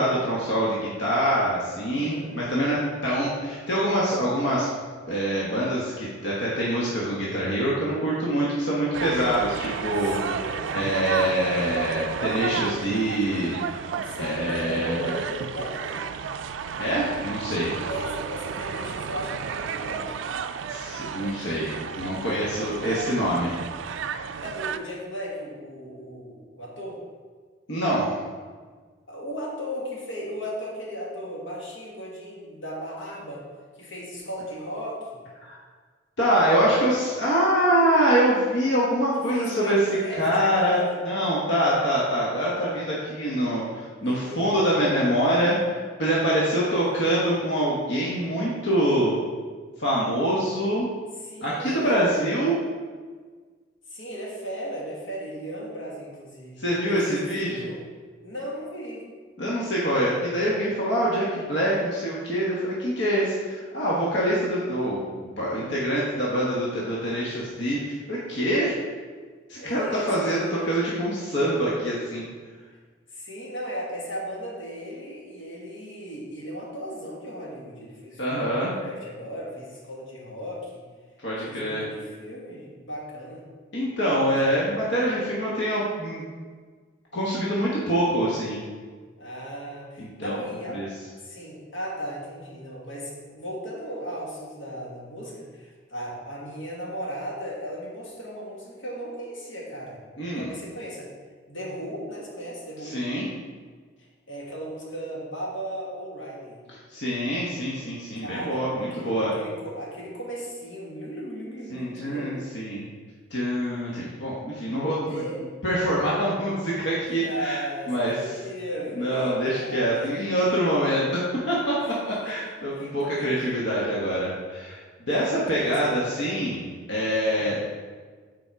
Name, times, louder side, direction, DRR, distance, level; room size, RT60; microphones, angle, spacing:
voice 1, 0.0-4.7 5.1-10.2 10.4-13.6 14.2-15.1 16.8-17.8 20.7-23.5 27.7-28.2 35.4-35.6 36.2-39.8 40.2-40.8 41.0-49.2 49.8-50.9 51.4-52.6 56.6-57.5 59.4-68.7 69.5-72.2 78.2-78.7 81.2-81.8 83.7-86.2 87.1-88.6 90.0-90.4 90.7-90.9 100.2-100.5 102.8-103.3 106.9-109.3 111.7-112.8 113.3-115.2 115.6-117.6 117.9-118.1 119.0-121.8 122.2-127.6, equal, 65° left, -6 dB, 1.2 m, -25 dB
voice 2, 1.9-2.5 10.0-11.2 14.0-16.0 17.8-20.1 22.6-22.8 24.4-27.0 29.1-33.5 33.8-35.2 39.3-41.0 44.0-44.7 46.5-47.1 51.2-52.3 53.9-56.6 56.9-57.8 58.2-59.1 69.6-70.8 73.1-80.8 81.5-83.5 84.4-84.5 89.2-90.8 91.2-100.0 100.4-101.1 101.5-103.0 104.3-106.6 108.2-112.4 115.1-115.4 117.1-120.1 120.5-120.6 121.8-122.4 122.8-123.3 125.1-126.3 127.3-127.5, equal, 80° left, -4 dB, 1.8 m, -36 dB
sound 1, 8.9-24.8, right 6 dB, 70° right, 0.4 m, -32 dB
7.0 x 4.6 x 4.7 m, 1.5 s
head